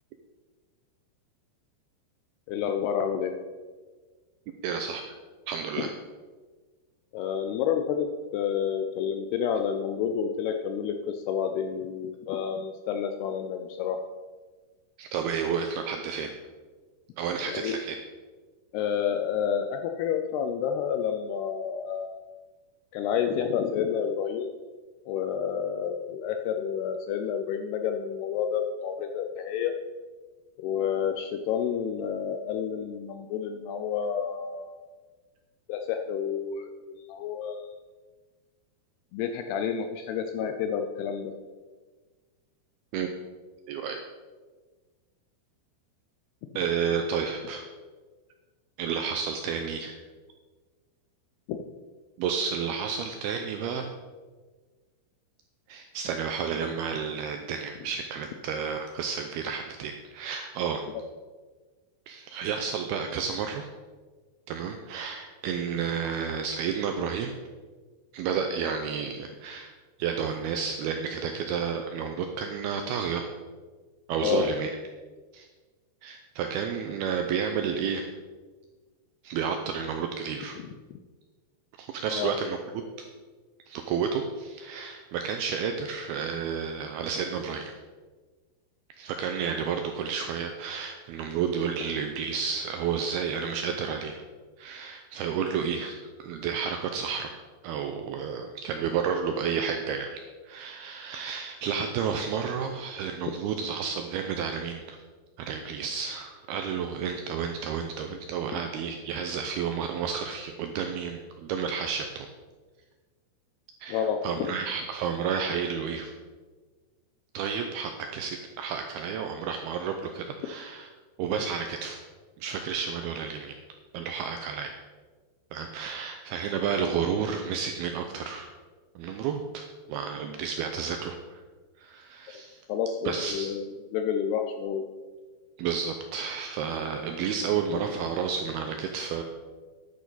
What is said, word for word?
ايه الاخبار؟ عامل ايه؟ يا صاحبي، الحمد لله. آه، المره اللي فاتت آه، كلمتني على النمرود وقلت لك كمل لي القصه بعدين، فمستني اسمع منك بصراحه. طب ايه وقفنا لحد فين؟ او انا حكيت لك يعني ايه؟ آه، آه، اخر حاجه وقفنا عندها لما كان عايز يحرق سيدنا ابراهيم، وفي الاخر سيدنا ابراهيم نجا من الموضوع ده بمعجزه الهيه. والشيطان آه، قال للنمرود ان هو ده سحر، وان هو بيضحك عليه ومفيش حاجة اسمها كده والكلام ده. امم ايوه ايوه. آه طيب، إيه اللي حصل تاني؟ بص اللي حصل تاني بقى. استنى بحاول اجمع الدنيا، مش كانت آه، قصة كبيرة حبتين. اه، هيحصل بقى كذا مرة. تمام. ان آه، سيدنا ابراهيم بدأ يعني يدعو الناس، لان كده كده نمرود كان طاغية او اه، ظالم يعني. فكان آه، بيعمل ايه؟ بيعطل النمرود كتير. وفي نفس الوقت اه، النمرود بقوته ما كانش قادر آه، على سيدنا إبراهيم. فكان يعني برضو كل شوية النمرود يقول لإبليس هو إزاي أنا مش قادر عليه. فيقول له إيه؟ دي حركات صحراء. أو آه، كان بيبرر له بأي حاجة يعني. لحد ما في مرة النمرود اتعصب جامد على مين؟ على إبليس. قال له انت وانت وانت وانت، وقعد ايه يهزق فيه وم- ومسخر فيه قدام مين؟ قدام الحاشية بتوعه. اه، فقام رايح فقام رايح قايل له ايه؟ طيب حقك يا سيدي، حقك عليا. وقام راح مقرب له كده وباس على كتفه. مش فاكر الشمال ولا اليمين. قال له حقك عليا. فاهم؟ فهنا بقى الغرور مسك مين اكتر؟ النمرود. مع ابليس بيعتذر له. خلاص بس وصل ليفل الوحش هو. بالظبط. فابليس اول ما رفع راسه من على كتف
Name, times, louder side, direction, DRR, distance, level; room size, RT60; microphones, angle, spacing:
voice 1, 2.5-3.4 7.1-8.1 8.3-14.0 17.5-17.8 18.7-22.2 22.9-24.5 25.1-29.7 30.6-34.8 35.7-37.7 39.1-41.3 51.5-51.6 74.2-74.5 82.1-82.3 113.9-114.5 132.7-134.9, left 8 dB, 80° left, 6 dB, 2.3 m, -29 dB
voice 2, 4.6-5.0 5.5-5.9 15.0-16.3 17.2-18.0 42.9-43.1 43.7-44.0 46.6-47.6 48.8-50.0 52.2-53.9 55.7-60.9 62.1-63.7 64.5-67.4 68.1-69.7 70.0-73.3 74.1-74.7 75.3-75.5 76.0-78.1 79.2-80.6 81.8-82.8 83.7-87.8 89.0-94.2 94.6-105.0 105.4-112.3 113.8-116.1 117.3-120.9 121.2-122.0 122.4-123.5 123.9-124.8 125.5-128.5 129.0-131.4 131.8-132.6 133.0-133.5 135.6-139.2, right 6 dB, 85° right, 5 dB, 2.2 m, -31 dB
11.0 x 9.3 x 4.0 m, 1.4 s
omnidirectional pair, 5.1 m